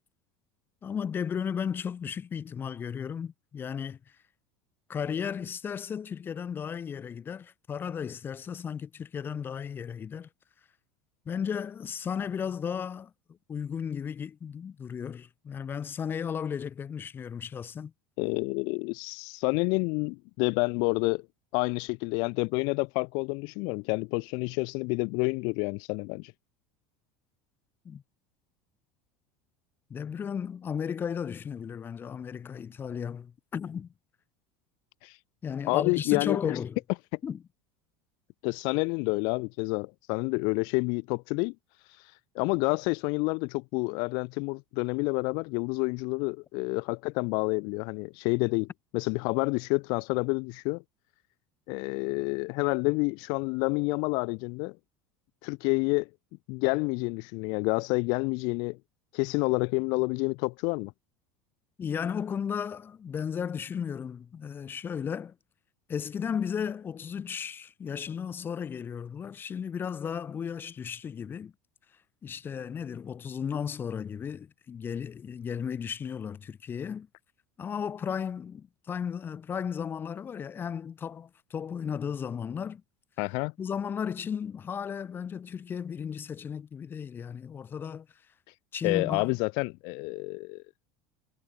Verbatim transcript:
Ama De Bruyne ben çok düşük bir ihtimal görüyorum. Yani kariyer isterse Türkiye'den daha iyi yere gider. Para da isterse sanki Türkiye'den daha iyi yere gider. Bence Sane biraz daha uygun gibi gi- duruyor. Yani ben Sane'yi alabileceklerini düşünüyorum şahsen. Ee, Sané'nin de ben bu arada aynı şekilde yani De Bruyne'de fark olduğunu düşünmüyorum. Kendi pozisyonu içerisinde bir De Bruyne'dur yani Sané bence. De Bruyne Amerika'yı da düşünebilir bence. Amerika, İtalya. Yani Abi alıcısı yani çok olur. e, Sané'nin de öyle abi keza. Sané de öyle şey bir topçu değil. Ama Galatasaray son yıllarda çok bu Erden Timur dönemiyle beraber yıldız oyuncuları e, hakikaten bağlayabiliyor. Hani şey de değil. Mesela bir haber düşüyor, transfer haberi düşüyor. E, herhalde bir şu an Lamine Yamal haricinde Türkiye'ye gelmeyeceğini düşünüyor. Yani Galatasaray'a gelmeyeceğini kesin olarak emin olabileceğim bir topçu var mı? Yani o konuda benzer düşünmüyorum. Ee, şöyle, eskiden bize otuz üç yaşından sonra geliyordular. Şimdi biraz daha bu yaş düştü gibi. İşte nedir otuzundan sonra gibi gel, gelmeyi düşünüyorlar Türkiye'ye. Ama o prime time prime zamanları var ya en top top oynadığı zamanlar. Aha. Bu zamanlar için hala bence Türkiye birinci seçenek gibi değil yani. Ortada Çin E, var. abi zaten e,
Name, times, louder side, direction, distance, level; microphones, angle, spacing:
voice 1, 0.8-4.0 4.9-10.3 11.3-17.9 27.9-28.0 29.9-33.9 35.4-36.8 37.2-37.4 61.8-65.4 65.9-71.5 72.2-77.1 77.6-82.8 83.6-88.1 88.7-89.4, left 7 dB, 25° left, 3.5 m, -34 dB
voice 2, 18.2-21.2 21.5-26.3 35.0-35.2 35.7-36.6 38.4-41.5 42.0-48.7 48.9-50.8 51.7-54.8 55.4-56.1 56.5-58.8 59.1-60.9 83.2-83.5 88.8-90.6, left 31 dB, 60° left, 0.4 m, -29 dB
supercardioid pair, 135°, 8 cm